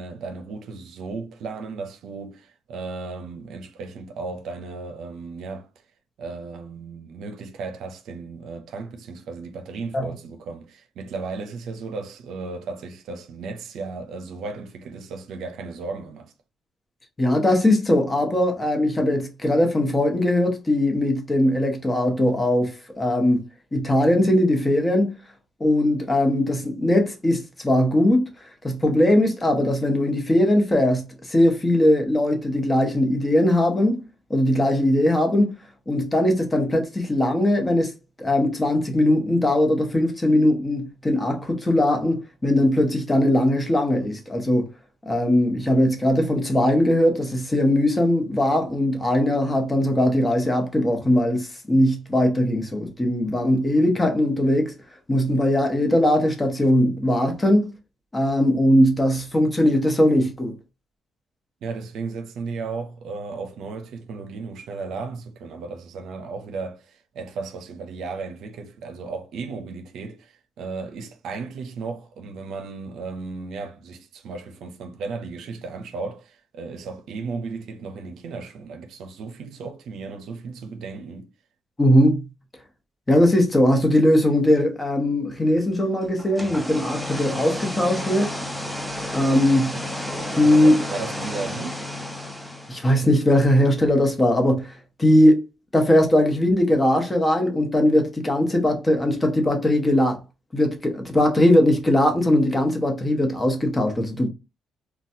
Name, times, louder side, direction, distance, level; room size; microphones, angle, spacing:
voice 1, 0.0-5.7 6.2-16.3 61.6-81.3 90.4-91.8, right 4 dB, 75° right, 0.6 m, -35 dB
voice 2, 17.2-23.4 23.7-25.2 25.6-28.3 28.6-34.0 34.3-35.6 35.9-37.9 38.2-44.7 45.0-54.7 55.1-57.7 58.1-60.6 81.8-82.3 83.1-88.4 89.1-89.8 90.3-90.8 92.7-94.7 95.0-95.4 95.7-100.2 100.5-104.3, left 1 dB, 20° left, 0.9 m, -20 dB
sound 1, 86.2-93.0, left 1 dB, ahead, 0.6 m, -31 dB
3.9 x 2.3 x 2.7 m
cardioid pair, 90°, 0 cm